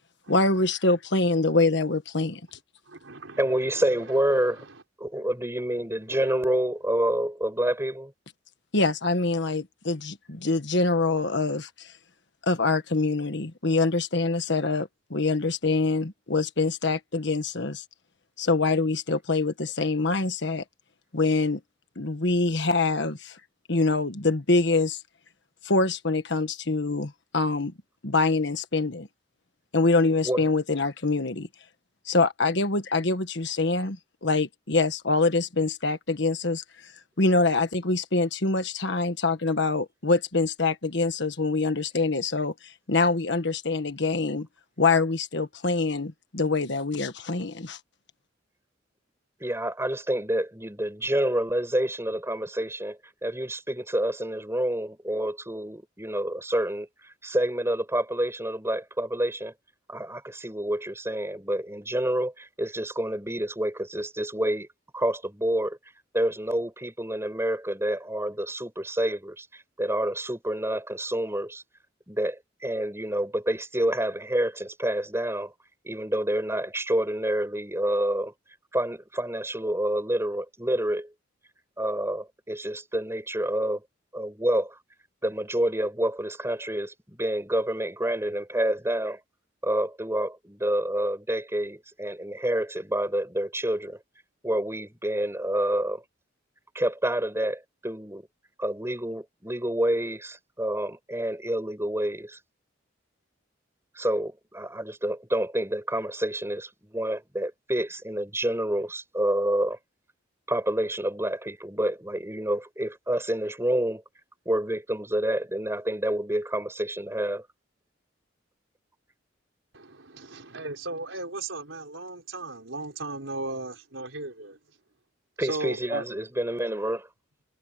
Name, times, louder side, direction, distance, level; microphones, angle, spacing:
voice 1, 0.3-2.4 8.7-11.9 12.5-17.8 18.4-20.6 21.1-21.6 22.0-23.4 23.7-25.0 25.6-27.7 28.0-29.1 29.7-31.5 32.0-36.9 37.2-44.5 44.8-47.8, left 3 dB, 65° left, 1.5 m, -25 dB
voice 2, 2.9-3.4 4.3-4.4 6.1-6.2 119.7-124.6 125.4-126.1, right 2 dB, 85° right, 4.5 m, -36 dB
voice 3, 3.4-4.7 5.0-8.1 30.2-30.5 49.4-56.9 57.2-59.5 59.9-64.7 64.9-65.8 66.1-71.6 72.1-75.5 75.8-78.3 78.7-81.1 81.8-83.8 84.1-84.8 85.2-89.2 89.6-94.0 94.4-96.0 96.7-98.2 98.6-102.4 103.9-109.8 110.5-114.0 114.5-117.5 125.4-127.1, right 1 dB, 15° right, 7.2 m, -28 dB
head